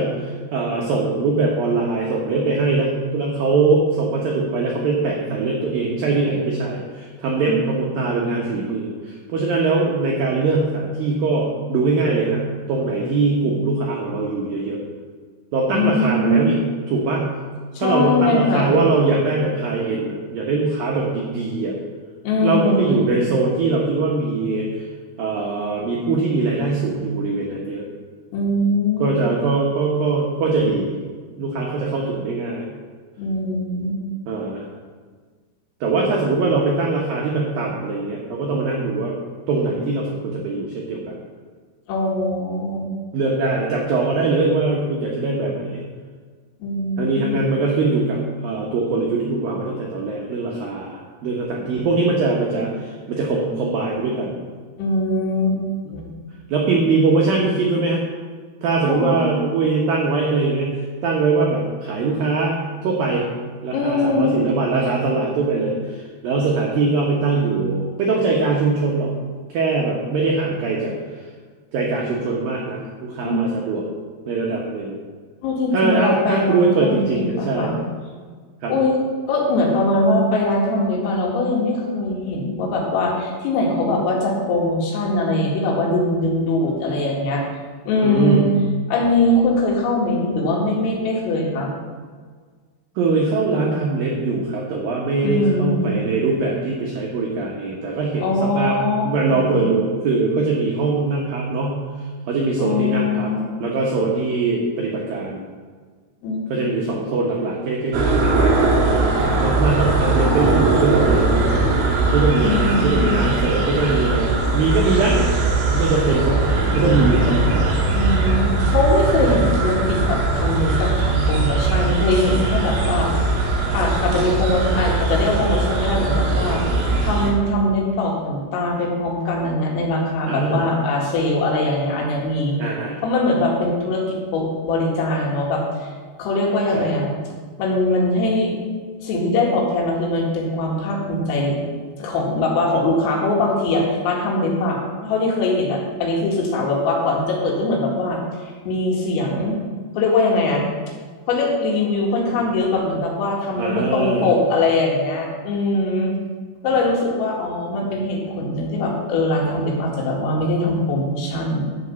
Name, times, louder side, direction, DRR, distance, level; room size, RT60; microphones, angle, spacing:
voice 1, 0.0-12.4 12.7-14.8 15.5-17.4 17.8-21.7 22.4-24.8 25.2-27.9 29.0-31.0 31.4-32.7 34.3-34.6 35.8-39.1 39.5-41.2 43.1-45.8 47.0-54.4 55.9-56.0 56.5-58.0 58.6-63.2 63.6-69.1 69.5-70.9 71.7-73.8 74.3-75.0 75.7-77.7 78.6-78.7 88.0-88.5 93.0-98.8 99.0-101.9 102.3-103.3 103.6-105.4 106.5-111.6 112.1-117.7 119.3-119.4 130.3-130.7 132.6-133.0 136.7-136.9 152.4-152.5 153.6-154.3, right 3 dB, 90° right, -1 dB, 2.0 m, -22 dB
voice 2, 15.7-16.5 17.7-18.8 22.2-23.0 28.3-29.1 33.2-34.0 41.9-42.9 46.6-47.3 54.8-55.6 55.9-56.2 58.9-59.3 63.7-64.4 73.2-73.5 75.4-77.8 78.6-79.0 79.3-87.4 87.8-88.5 88.9-91.7 95.2-95.9 98.2-99.0 99.3-99.5 102.6-103.4 106.2-106.5 112.4-113.2 117.9-123.1 123.7-132.5 133.0-135.9 136.2-137.1 137.6-138.5 139.0-141.6 142.0-149.6 150.0-150.7 151.3-156.1 156.6-161.7, left 2 dB, 80° left, -2 dB, 4.7 m, -21 dB
sound 1, 107.9-127.3, right 2 dB, 70° right, 4.1 m, -20 dB
13.5 x 5.3 x 7.0 m, 1.5 s
omnidirectional pair, 5.9 m